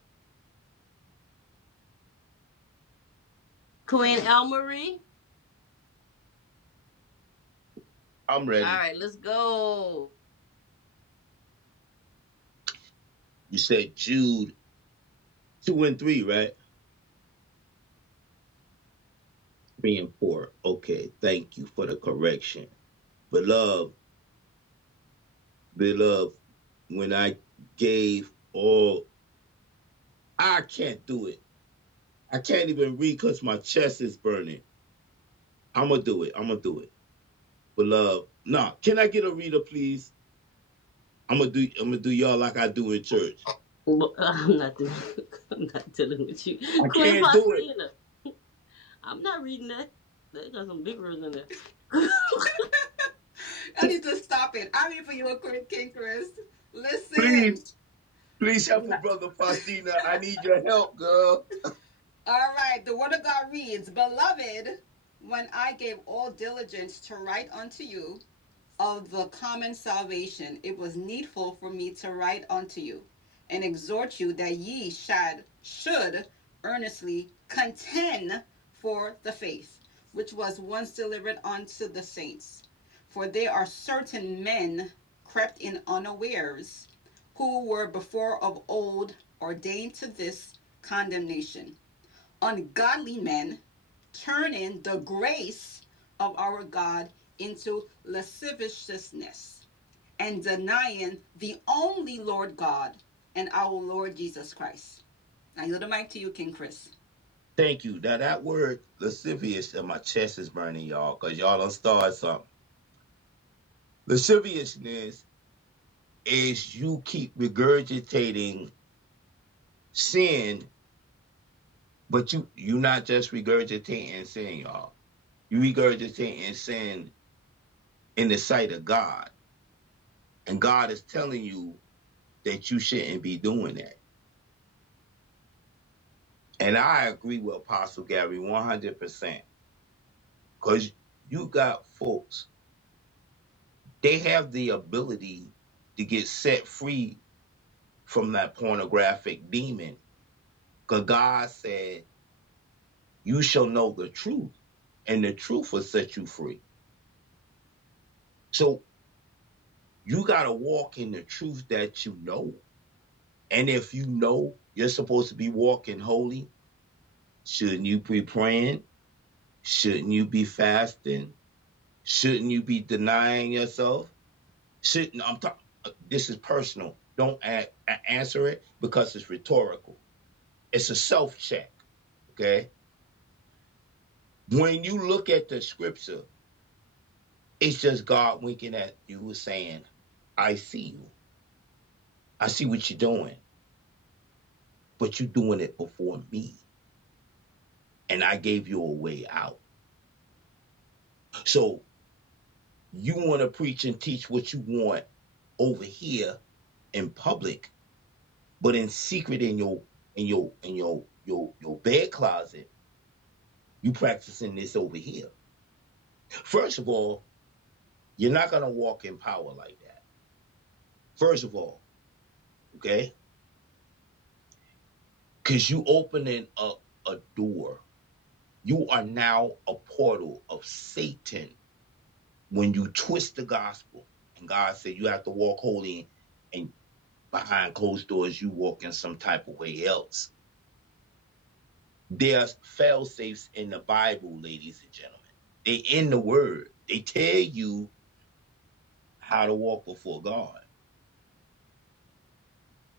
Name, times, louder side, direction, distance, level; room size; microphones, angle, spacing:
voice 1, 3.9-5.0 8.6-10.1 43.9-45.3 45.5-47.9 49.0-49.9 50.3-52.5, left 4 dB, 90° left, 0.5 m, -26 dB
voice 2, 8.3-8.8 13.5-14.5 15.6-16.5 19.8-22.7 23.3-23.9 25.7-26.3 26.9-27.3 27.8-28.3 28.5-29.0 30.4-31.3 32.3-34.6 35.7-36.9 37.8-40.0 41.3-43.3 46.8-47.6 53.8-53.9 57.2-57.5 58.4-61.4 107.6-112.4 114.1-115.1 116.3-118.7 119.9-120.7 122.1-124.9 125.5-127.1 128.2-129.3 130.5-131.7 132.4-133.9 136.6-139.4 140.6-140.9 141.3-142.4 144.0-145.5 146.0-147.1 148.1-149.9 150.9-152.0 153.3-154.5 155.1-156.6 158.5-158.8 160.1-162.6 163.5-166.5 167.5-168.8 169.6-171.3 172.1-174.1 174.8-175.5 176.0-176.9 177.2-179.8 180.7-181.7 182.4-182.7 184.5-186.2 187.6-189.8 190.4-191.1 192.4-193.3 195.0-196.5 198.1-199.5 201.3-201.8 202.9-205.0 205.6-206.4 206.9-207.6 208.6-209.8 210.2-211.0 211.3-212.6 213.8-215.3 216.3-217.2 218.2-219.7 221.2-221.7 222.8-223.1 225.4-226.7 227.0-227.8 228.6-231.5 232.5-233.8 234.4-236.0 236.5-236.7 237.3-240.3 242.1-245.1 245.6-247.9 249.2-250.6, right 4 dB, 50° right, 0.4 m, -26 dB
voice 3, 52.4-53.1 53.3-56.3 56.7-57.6 58.7-59.0 59.5-59.7 60.0-60.2 62.3-64.8 65.2-68.2 68.8-73.0 73.5-76.3 76.6-78.4 78.8-79.7 80.1-82.6 83.1-84.9 85.3-86.8 87.4-90.5 90.8-91.7 92.4-93.6 94.1-95.8 96.2-97.1 97.4-99.5 100.2-102.9 103.3-105.0 105.6-106.9, left 1 dB, 45° left, 1.0 m, -30 dB
2.5 x 2.1 x 2.4 m
head